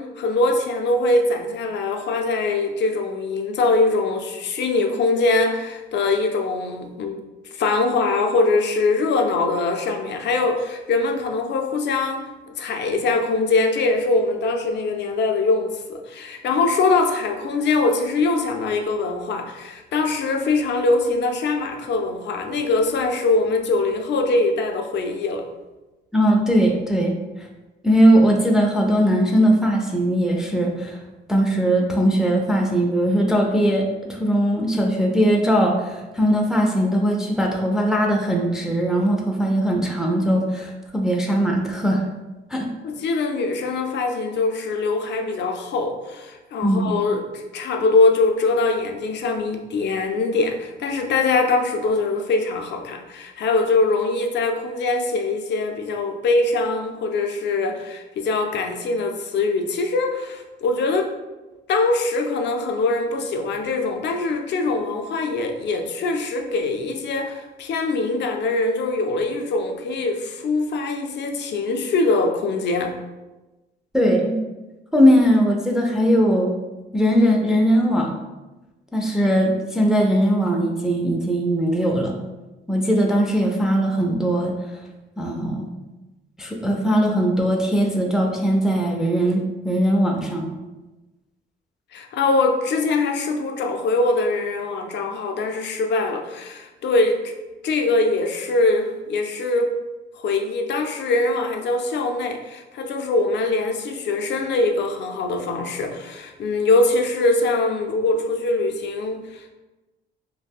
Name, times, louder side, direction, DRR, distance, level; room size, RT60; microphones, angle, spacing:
voice 1, 0.0-7.2 7.5-25.4 42.8-61.1 61.7-73.0 91.9-97.3 97.6-99.8 100.2-109.5, left 3 dB, 60° left, 4 dB, 0.4 m, -22 dB
voice 2, 26.1-27.5 27.8-31.0 31.3-42.1 42.5-42.7 46.6-46.9 73.9-74.4 74.9-76.5 76.9-78.2 78.9-82.2 82.7-84.8 85.2-85.7 86.4-90.5, equal, ahead, 0 dB, 0.3 m, -20 dB
2.3 x 2.1 x 3.4 m, 1.1 s
cardioid pair, 90°, 20 cm